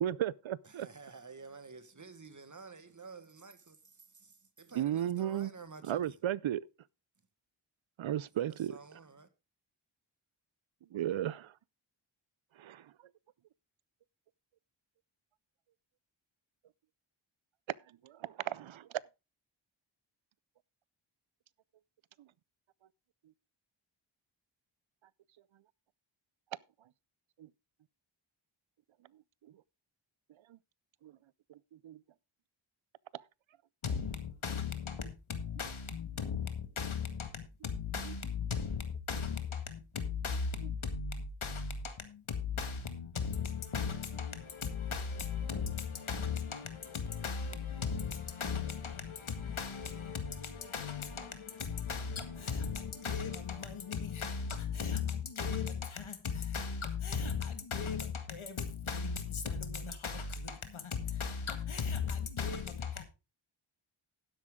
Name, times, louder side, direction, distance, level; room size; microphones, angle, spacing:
voice 1, 0.0-0.9 4.7-5.5 5.8-6.6 8.0-9.0 10.9-11.5 12.6-12.8 18.0-18.9 27.4-27.5 30.5-30.6 31.0-31.1 31.8-32.0 33.1-33.2 38.1-38.2, right 11 dB, 70° right, 0.6 m, -35 dB
voice 2, 1.0-3.5 4.7-4.8 5.2-5.8, right 4 dB, 40° right, 1.5 m, -49 dB
voice 3, 33.8-63.0, left 6 dB, 75° left, 1.9 m, -37 dB
12.0 x 9.9 x 3.6 m
wide cardioid pair, 80°, 48 cm